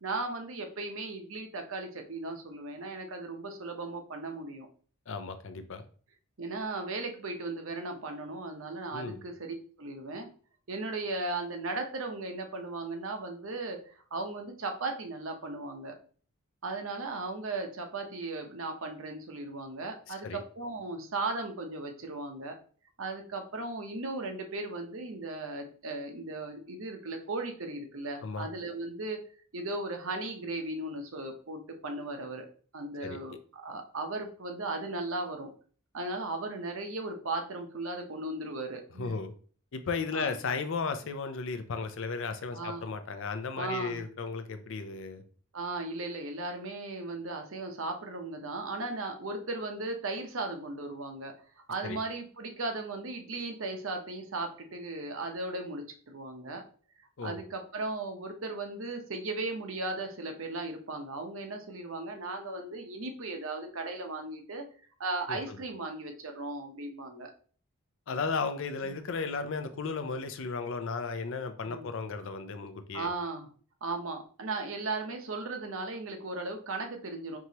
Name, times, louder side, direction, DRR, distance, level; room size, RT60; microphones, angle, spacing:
voice 1, 0.0-4.7 6.4-10.3 10.7-16.0 16.6-22.6 23.0-29.2 29.5-32.5 32.7-35.5 35.9-39.2 40.1-40.4 42.5-42.8 43.6-44.0 45.5-51.3 51.7-56.6 57.0-64.7 65.0-67.3 71.7-71.9 72.9-73.5 73.8-77.4, right 2 dB, 60° right, 4 dB, 0.8 m, -37 dB
voice 2, 5.1-5.9 8.9-9.2 20.1-20.4 28.2-28.5 33.0-33.4 39.0-39.3 39.7-45.2 51.8-52.0 57.2-57.4 65.3-65.6 68.1-73.1, left 4 dB, 60° left, 9 dB, 0.5 m, -35 dB
4.7 x 3.0 x 2.8 m, 0.43 s
head